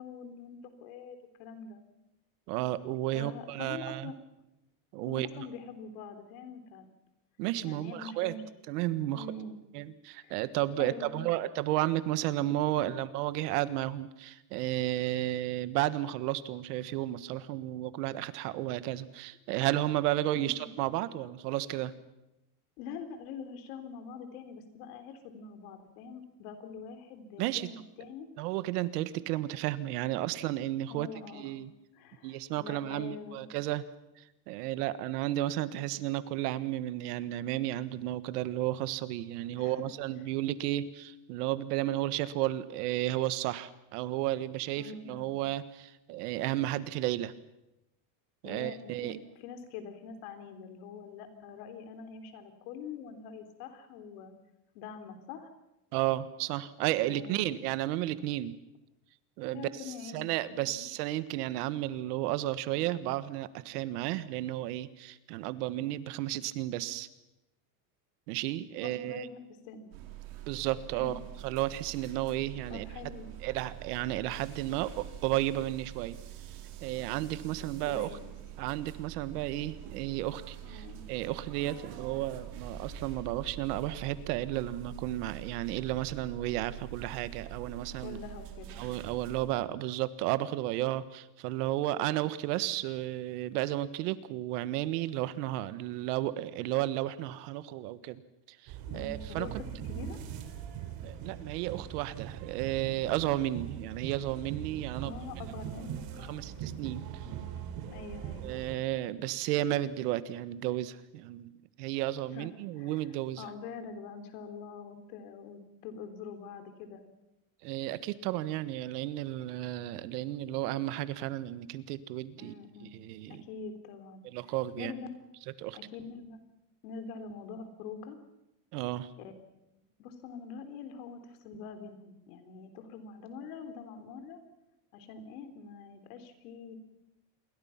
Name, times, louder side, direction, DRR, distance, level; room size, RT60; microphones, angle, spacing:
voice 1, 0.0-1.8 3.1-4.2 5.1-6.9 7.6-8.4 9.1-9.6 10.2-10.4 10.8-11.2 12.7-12.9 20.4-20.7 22.8-28.3 30.9-31.5 31.9-33.5 39.5-39.8 44.8-45.3 48.4-54.3 54.7-55.5 57.1-57.5 59.5-60.9 68.8-69.9 70.9-71.2 72.7-73.4 77.6-78.3 80.6-81.0 88.0-88.8 98.9-100.2 105.0-106.5 107.2-107.3 107.9-108.6 112.3-112.5 112.8-113.0 113.4-117.0 122.4-123.0 123.3-124.2 124.8-125.1 125.7-126.4 126.8-128.2 129.2-129.3 130.0-134.4 134.9-136.7, left 5 dB, 70° left, 8 dB, 3.7 m, -45 dB
voice 2, 2.5-4.1 4.9-5.5 7.4-8.3 8.7-9.2 9.7-21.9 27.4-27.7 28.4-31.1 31.3-31.7 32.2-33.8 34.5-47.3 48.4-49.2 55.9-58.6 59.4-67.1 68.3-69.3 70.5-72.8 73.4-76.2 76.5-78.1 78.6-88.2 88.8-98.2 98.5-99.5 101.0-105.2 106.3-107.0 108.4-111.5 111.8-113.4 117.6-122.5 122.8-123.4 124.3-124.9 125.6-125.8 128.7-129.1, right 15 dB, 85° right, 14 dB, 1.5 m, -33 dB
sound 1, 69.9-89.5, right 11 dB, 65° right, 4.7 m, -45 dB
sound 2, 98.7-108.7, right 10 dB, 50° right, 3.2 m, -41 dB
28.0 x 22.5 x 5.9 m, 0.92 s
cardioid pair, 170°, 46 cm